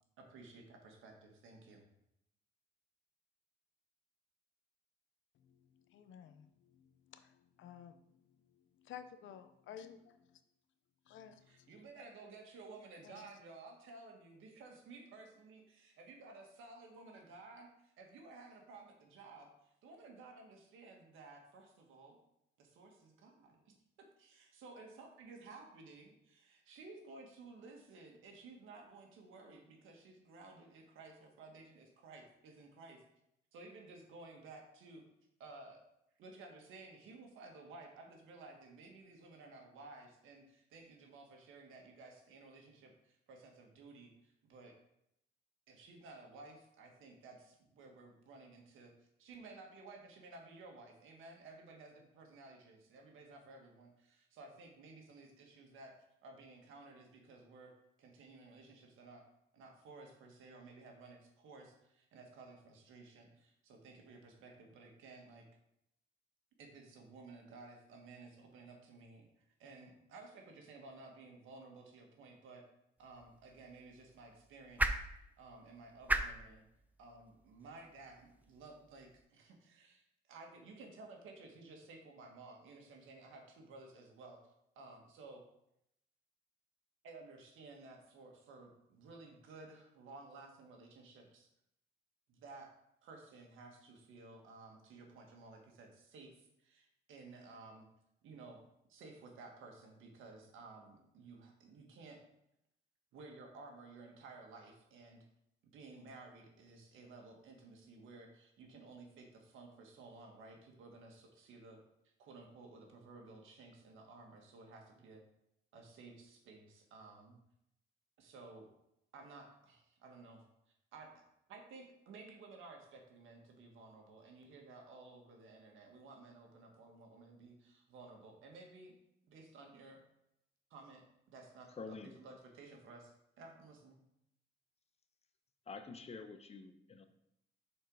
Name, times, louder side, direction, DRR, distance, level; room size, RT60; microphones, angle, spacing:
voice 1, 0.2-1.9 11.2-22.2 22.6-33.0 33.5-35.0 35.4-35.8 36.2-44.8 45.7-48.9 49.2-55.9 56.2-57.7 58.0-59.2 59.5-65.5 66.6-72.6 73.0-75.0 75.4-76.6 77.0-84.4 84.7-85.4 87.0-91.5 92.3-92.7 93.0-97.9 98.2-98.6 98.9-102.2 103.1-105.2 105.7-115.2 115.7-117.4 118.2-118.7 119.1-120.4 120.9-128.9 129.3-130.0 130.7-134.0, right 3 dB, 85° right, 2 dB, 1.6 m, -55 dB
voice 2, 5.4-8.2 8.8-10.4 11.1-11.7 13.0-13.3, left 9 dB, 75° left, 10 dB, 0.7 m, -54 dB
sound 1, 73.0-79.2, right 1 dB, 10° right, 0.6 m, -41 dB
voice 3, 131.8-132.1 135.7-137.1, left 4 dB, 30° left, 8 dB, 0.8 m, -48 dB
6.6 x 4.5 x 4.8 m, 0.79 s
cardioid pair, 90°, 20 cm